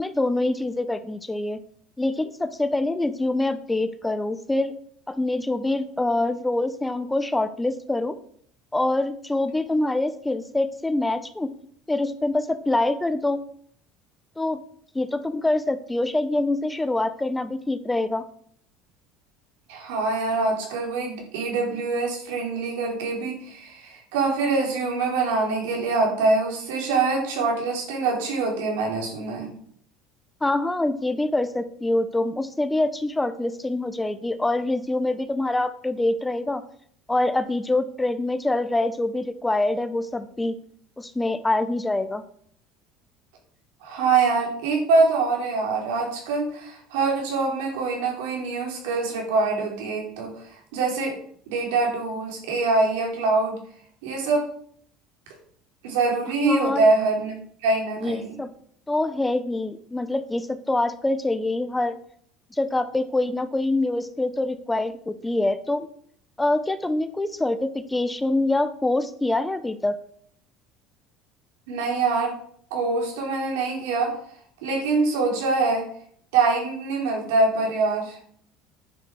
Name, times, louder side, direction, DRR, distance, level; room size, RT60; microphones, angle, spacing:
voice 1, 0.0-1.6 2.0-4.7 5.1-8.1 8.7-11.5 11.9-13.4 14.4-14.6 14.9-18.2 30.4-36.6 37.1-40.6 41.0-42.2 56.4-56.9 58.0-58.5 58.9-61.9 62.5-65.9 66.4-70.0, left 2 dB, 10° left, 12 dB, 0.8 m, -25 dB
voice 2, 19.7-29.5 43.8-50.3 50.7-51.2 51.5-53.6 54.0-54.4 55.8-57.3 57.6-58.4 71.7-72.3 72.7-74.1 74.6-75.9 76.3-78.2, right 3 dB, 90° right, 0 dB, 4.9 m, -24 dB
9.9 x 7.8 x 6.3 m, 0.62 s
supercardioid pair, 110°, 0 cm